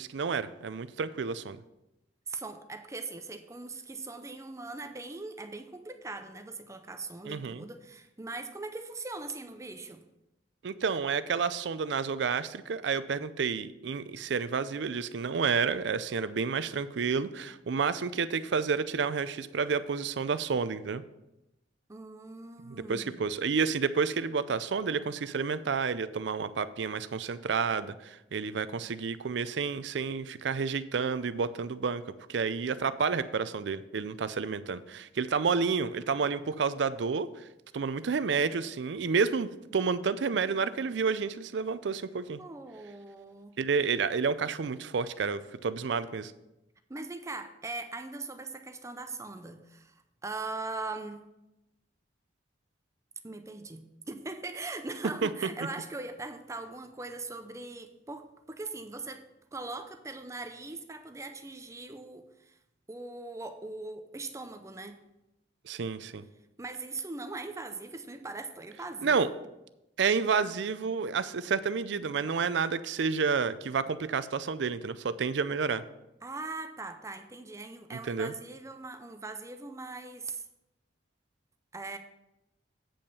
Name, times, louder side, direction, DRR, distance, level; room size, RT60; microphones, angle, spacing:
voice 1, 0.0-1.6 7.3-7.7 10.6-21.0 22.7-32.0 32.3-37.5 37.7-42.4 43.6-46.3 55.2-55.3 65.6-66.2 69.0-69.3 70.0-75.8 77.9-78.3, right 5 dB, 70° right, 14 dB, 0.5 m, -30 dB
voice 2, 2.3-10.0 21.9-23.2 42.4-43.6 46.9-51.2 53.2-59.2 59.5-62.6 62.9-65.0 66.6-69.2 76.2-80.4 81.7-82.0, right 3 dB, 15° right, 8 dB, 0.5 m, -40 dB
8.7 x 5.4 x 5.4 m, 0.92 s
head